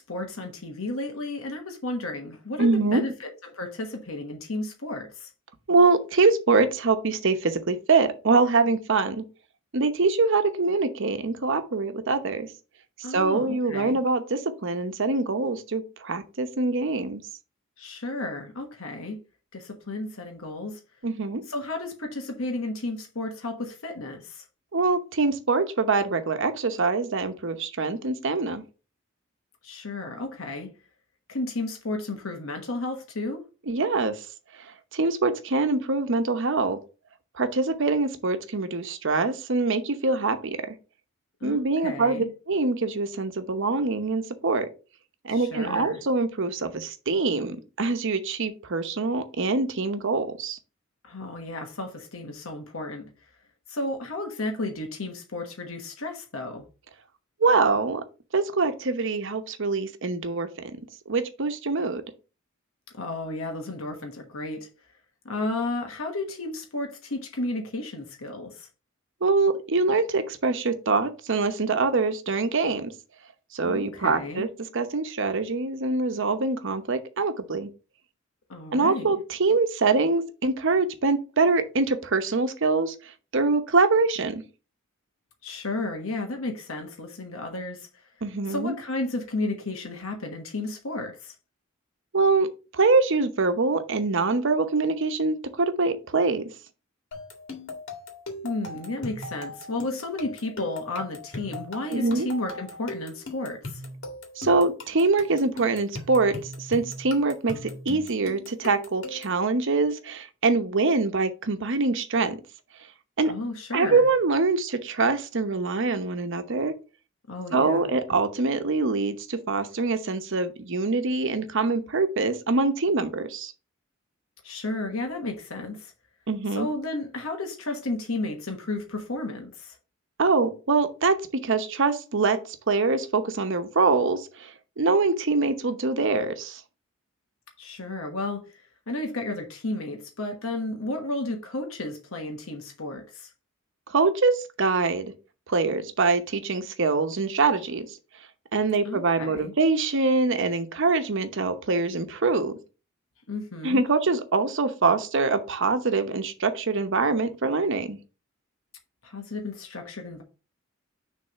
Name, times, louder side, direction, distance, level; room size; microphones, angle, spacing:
voice 1, 0.0-5.3 13.0-14.0 17.8-19.2 19.5-20.8 21.5-24.4 29.6-30.7 31.3-33.4 41.4-42.3 45.3-46.0 51.0-53.1 53.7-56.7 62.9-64.7 65.2-68.7 73.6-74.5 78.5-79.1 85.4-87.9 88.5-91.3 98.4-103.8 113.2-114.0 117.3-117.9 124.4-125.9 126.5-129.8 137.6-138.4 138.9-143.3 148.8-149.5 153.3-153.9 159.0-160.2, left 2 dB, 80° left, 1.3 m, -33 dB
voice 2, 2.6-3.0 5.7-9.2 9.7-12.5 13.1-17.2 21.0-21.4 24.7-28.6 33.7-34.2 34.9-36.8 37.4-40.7 41.4-44.7 45.2-50.6 57.4-58.0 58.3-60.5 61.1-62.0 69.2-72.9 73.5-77.7 78.7-82.9 83.3-84.4 88.2-88.8 92.1-92.5 92.7-96.4 101.9-102.3 104.4-112.4 113.2-113.3 113.7-116.7 117.5-123.5 126.3-126.7 130.2-131.2 131.4-132.4 132.7-136.6 143.9-145.1 145.5-147.9 148.5-152.6 153.6-158.0, right 3 dB, 65° right, 0.9 m, -24 dB
sound 1, 97.1-109.4, left 2 dB, 65° left, 2.1 m, -39 dB
6.4 x 3.5 x 5.7 m
head